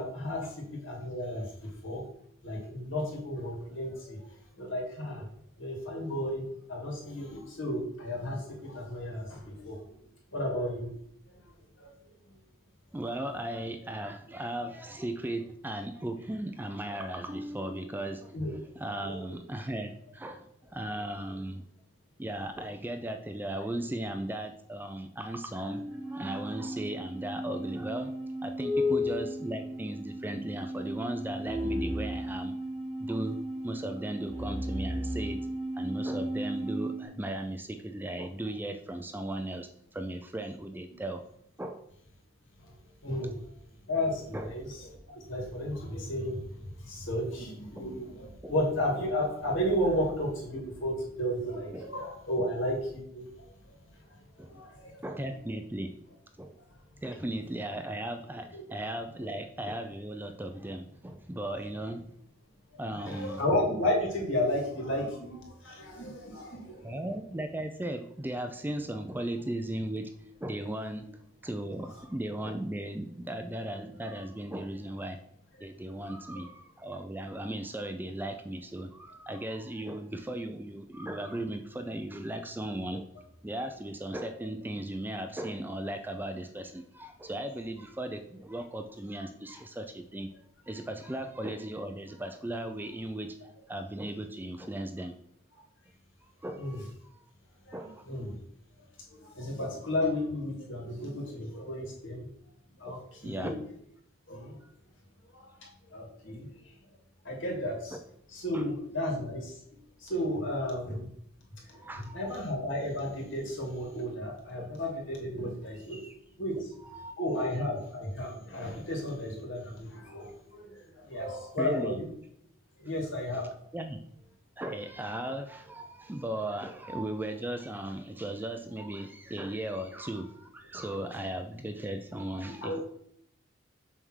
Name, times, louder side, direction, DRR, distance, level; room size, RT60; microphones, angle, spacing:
voice 1, 0.0-2.0 2.4-4.2 4.6-5.2 5.6-6.4 6.7-10.0 10.3-10.9 11.4-11.5 11.8-11.9 18.3-18.5 19.0-19.1 28.8-28.9 42.6-42.7 43.0-43.4 43.9-44.7 45.1-53.5 54.1-54.2 54.5-55.0 58.5-58.6 59.3-59.4 63.0-67.0 76.3-76.4 96.6-96.8 97.7-98.4 99.1-102.3 102.8-103.6 104.3-104.6 105.3-105.5 105.9-106.7 107.2-108.0 108.3-109.5 110.0-111.1 111.7-111.9 112.1-116.0 116.4-116.7 117.2-122.1 122.8-123.5 132.6-132.8, left 1 dB, 70° left, -1 dB, 2.5 m, -33 dB
voice 2, 12.9-21.6 22.2-28.1 28.4-32.5 33.0-33.4 33.6-35.4 35.8-41.2 41.6-41.8 44.3-44.6 48.4-48.5 51.7-51.9 52.4-52.5 54.4-54.6 55.0-55.9 56.4-56.5 57.0-62.2 62.8-63.4 66.8-70.1 70.4-71.1 71.4-75.2 75.6-83.1 83.4-90.3 90.7-95.1 96.4-97.3 97.7-98.1 99.6-99.7 102.9-103.0 103.2-103.6 107.9-108.0 108.5-108.7 111.8-112.4 114.6-114.7 115.9-116.1 116.8-117.5 120.0-120.2 121.6-122.0 123.3-123.5 123.7-124.0 124.6-132.8, right 1 dB, 10° right, 7 dB, 0.4 m, -37 dB
sound 1, 25.8-37.0, equal, 10° left, 1.9 m, -34 dB
7.2 x 3.5 x 6.2 m, 0.70 s
head